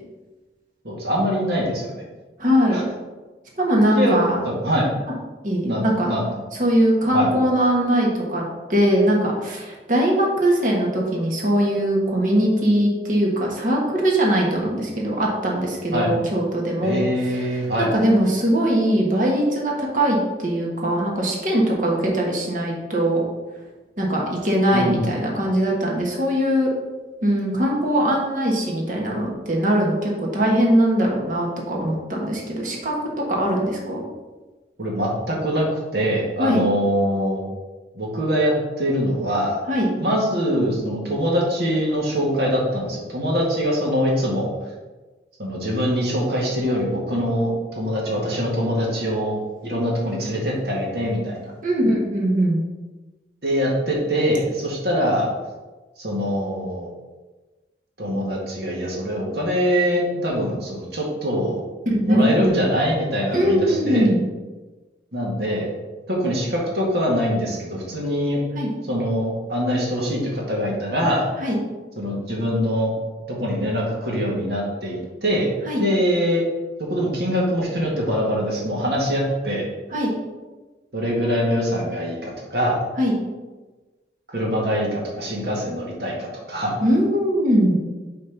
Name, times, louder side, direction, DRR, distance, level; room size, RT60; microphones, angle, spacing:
voice 1, 0.8-2.0 2.7-2.8 4.0-4.1 4.4-4.9 5.6-6.3 7.1-7.3 15.9-16.1 16.8-17.9 24.7-25.1 34.8-35.6 35.9-37.4 37.9-39.6 40.0-44.5 45.4-51.5 53.4-55.3 56.0-56.9 58.0-61.6 62.0-64.1 65.1-65.7 66.1-68.4 68.9-71.3 72.0-72.9 73.3-75.5 75.8-76.4 76.9-79.7 80.9-82.8 84.3-86.8, equal, 65° right, -3 dB, 1.9 m, -23 dB
voice 2, 2.4-2.8 3.6-4.4 5.4-6.1 6.5-8.4 8.7-16.9 17.2-23.2 24.0-26.7 27.2-32.9 33.3-34.0 36.4-36.7 39.7-39.9 51.6-52.6 61.8-62.3 63.3-64.2 68.5-68.7 71.4-71.6 75.7-75.8 79.9-80.1 83.0-83.1 86.8-87.7, equal, 45° right, -2 dB, 1.4 m, -21 dB
5.2 x 4.3 x 5.4 m, 1.2 s
head